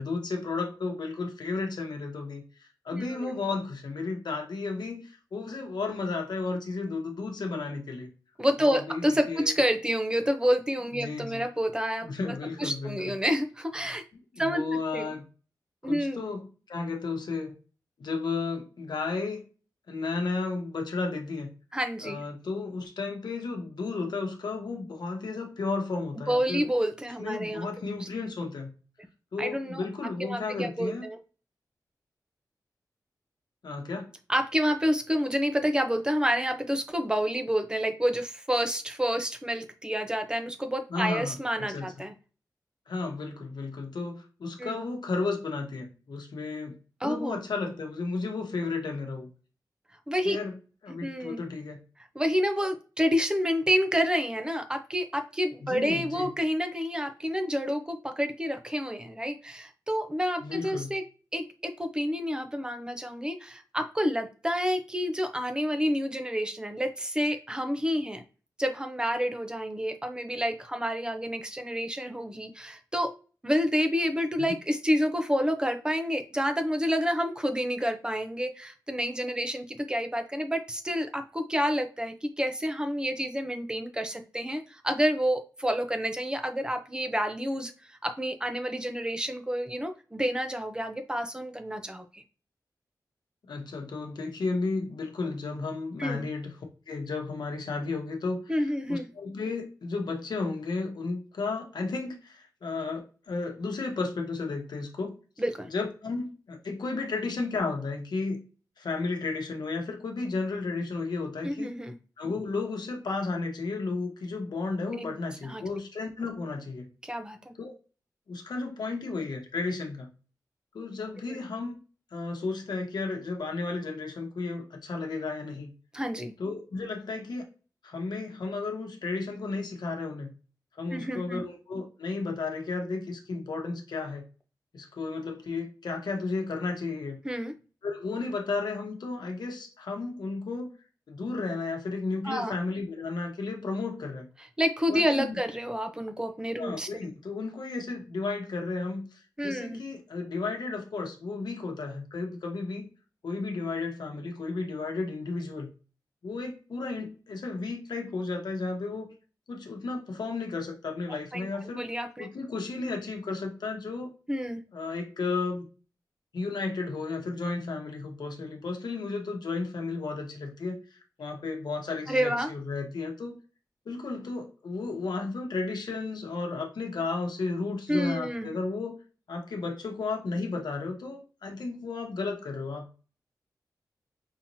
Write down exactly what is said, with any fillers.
दूध से प्रोडक्ट तो बिल्कुल फ़ेवरेट्स है मेरे तो भी। अभी वो हुँ। बहुत खुश है, मेरी दादी अभी वो उसे और मज़ा आता है और चीज़ें दूध दूध से बनाने के लिए। वो तो वो अब अभी सब कुछ देखिए करती होंगी, वो तो बोलती होंगी अब जी, तो जी। मेरा पोता है, अब तो मैं सब कुछ बिल्कुल, दूँगी बिल्कुल। उन्हें। समझ वो सकती हूँ। अ, कुछ हुँ। तो क्या कहते हैं उसे जब गाय नया-नया बछड़ा देती है हाँ जी। अ, तो उस टाइम पे जो दूध होता है उसका वो बहुत ही ऐसा प्योर फॉर्म होता है या फिर बॉली बोलते हैं उसमें हमारे यहाँ बहुत पे उसे। न्यूट्रिएंट्स होते हैं। आई तो डोंट नो बिल्कुल आपके वो वहाँ क्या पे क्या करती हैं बोलते हैं? अ, क्या? आपके वहाँ पे उसको मुझे नहीं पता क्या बोलते हैं, हमारे यहाँ पे तो उसको बाउली बोलते हैं, लाइक वो जो फर्स्ट फर्स्ट मिल्क दिया जाता है एंड उसको बहुत हाँ, हाँ, पायस हाँ। माना अच्छा, अच्छा। जाता है। हाँ, बिल्कुल, बिल्कुल। तो उसका हुँ। वो खरवस बनाती हैं, उसमें तो वो ओह! अच्छा लगता है मुझे मुझे वो फ़ेवरेट है मेरा वो। वही ख़ैर अभी वो हुँ। तो ठीक है। वही ना वो ट्रेडिशन मेंटेन कर रही हैं ना, आपके आपके जी, बड़े जी। वो कहीं न कहीं आपकी ना जड़ों को पकड़ के रखे हुए हैं, राइट? तो मैं आपके बिल्कुल। जस्ट एक एक एक ओपिनियन यहाँ पे माँगना चाहूँगी, आपको लगता है कि जो आने वाली न्यू जनरेशन है, लेट्स से हम ही हैं, जब हम मैरिड हो जाएँगे और मे बी लाइक हमारी आगे नेक्स्ट जनरेशन होगी, तो will they be able to hmm. Like इस चीज़ों को फ़ॉलो कर पाएँगे? जहाँ तक मुझे लग रहा है हम खुद ही नहीं कर पाएँगे। तो नई जनरेशन की तो क्या ही बात करें, बट स्टिल आपको क्या लगता है कि कैसे हम ये चीज़ें मेंटेन कर सकते हैं, अगर वो फॉलो करने चाहिए, अगर आप ये वैल्यूज़ अपनी आने वाली जनरेशन को यू you नो know, देना चाहोगे, आगे पास ऑन करना चाहोगे? अच्छा, तो देखिए अभी बिल्कुल जब हम हुँ। मैरिड होंगे, जब हमारी शादी होगी तो हुँ, हुँ, उस हुँ। टाइम पे जो बच्चे होंगे उनका आई थिंक अ अ, दूसरे पर्सपेक्टिव से देखते हैं इसको। बिल्कुल। जब हम अ, एक कोई भी ट्रेडिशन क्या होता है कि फैमिली ट्रेडिशन हो या फिर कोई भी जनरल ट्रेडिशन हो, ये होता है हुँ, कि हुँ, हुँ। लोगों लोग उससे पास आने चाहिए, लोगों की जो बॉन्ड है वो बढ़ना चाहिए, वो एग्ज़ैक्टली, स्ट्रेंथन अप होना चाहिए। क्या बात है। तो उसका जो पॉइंट ही वही है ट्रेडिशन का। तो जब भी हुँ। हम अ, सोचते हैं कि यार जब आने वाली जनरेशन को ये अच्छा लगेगा या नहीं, हाँ जी। तो मुझे लगता है कि हमें हम अगर उस ट्रेडिशन को नहीं सिखा रहे उन्हें, हम हुँ, हुँ, उसको अगर हुँ। उनको नहीं बता रहे कि यार देख इसकी इम्पोर्टेंस क्या है, इसको मतलब ये क्या-क्या तुझे करना चाहिए। हुँ। अगर वो नहीं बता रहे हम तो आई गेस हम उनको दूर रहना या फिर एक न्यूक्लियर हाँ, फैमिली बनाना के लिए प्रमोट कर रहे हैं। लाइक तो खुद ही आई अलग थिंक कर रहे हो आप उनको अपने हाँ, रूट से। वही तो उनको ही ऐसे डिवाइड कर रहे हैं हम, जिससे हुँ। कि अ, डिवाइडेड ऑफ कोर्स वो वीक होता है। कभी कभी भी कोई भी डिवाइडेड फैमिली, कोई भी डिवाइडेड इंडिविजुअल वो एक पूरा इन ऐसा वीक टाइप हो जाता है जहाँ पे वो कुछ उतना परफॉर्म नहीं कर सकता अपनी बहुत लाइफ सही में या बात फिर बोली आपने। उतनी खुशी नहीं अचीव कर सकता जो हुँ। अ, एक यूनाइटेड हो या फिर जॉइंट फैमिली हो। पर्सनली पर्सनली मुझे तो जॉइंट फैमिली बहुत अच्छी लगती है। वहाँ पे बहुत सारी अरे चीज़ें वाह! अच्छी रहती हैं तो बिल्कुल तो वो वहाँ पे ट्रेडिशंस और अपने गाँव से रूट्स जो है आपके हुँ। अगर वो आपके बच्चों को आप नहीं बता रहे हो तो आई थिंक वो आप गलत कर रहे हो। आप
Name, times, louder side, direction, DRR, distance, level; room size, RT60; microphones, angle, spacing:
voice 1, 0.0-8.1 8.6-9.5 11.0-11.5 12.0-13.2 14.3-15.2 15.8-17.5 18.0-19.4 19.9-21.5 22.0-26.6 27.2-28.7 29.3-31.1 33.6-34.1 40.9-41.9 42.9-46.8 47.0-49.3 50.2-50.6 50.8-51.8 55.6-56.3 60.4-60.9 74.4-74.5 93.5-96.5 96.9-105.1 105.7-108.4 108.8-111.7 112.2-116.9 117.6-117.7 118.3-120.1 120.7-121.8 122.1-125.7 126.4-127.5 127.8-130.3 130.8-134.2 134.7-137.2 137.8-140.7 141.1-144.3 144.9-145.4 146.6-152.9 153.2-155.7 156.2-159.1 159.5-161.9 162.2-164.1 164.7-165.7 166.3-170.8 171.2-173.4 173.9-179.0 179.3-182.9, left 3 dB, 80° left, 3 dB, 1.0 m, -33 dB
voice 2, 2.9-3.3 8.4-14.0 14.4-14.6 14.9-15.1 15.8-16.2 21.7-22.2 26.3-27.7 28.0-28.1 29.4-29.8 30.2-31.2 34.3-42.1 44.6-44.8 47.0-47.4 50.1-50.4 51.0-51.4 52.1-61.0 61.3-68.2 68.6-73.1 73.4-92.2 96.0-96.3 98.5-99.1 105.4-105.7 111.4-111.9 115.0-115.2 115.4-115.6 117.0-117.5 121.3-121.4 125.9-126.3 130.9-131.4 137.2-137.5 142.2-142.5 144.6-146.9 149.4-149.8 161.3-161.5 161.8-162.3 164.3-164.6 172.1-172.5 177.9-178.5, equal, 10° right, 7 dB, 0.7 m, -29 dB
5.6 x 3.0 x 2.7 m, 0.35 s
wide cardioid pair, 110°, 7 cm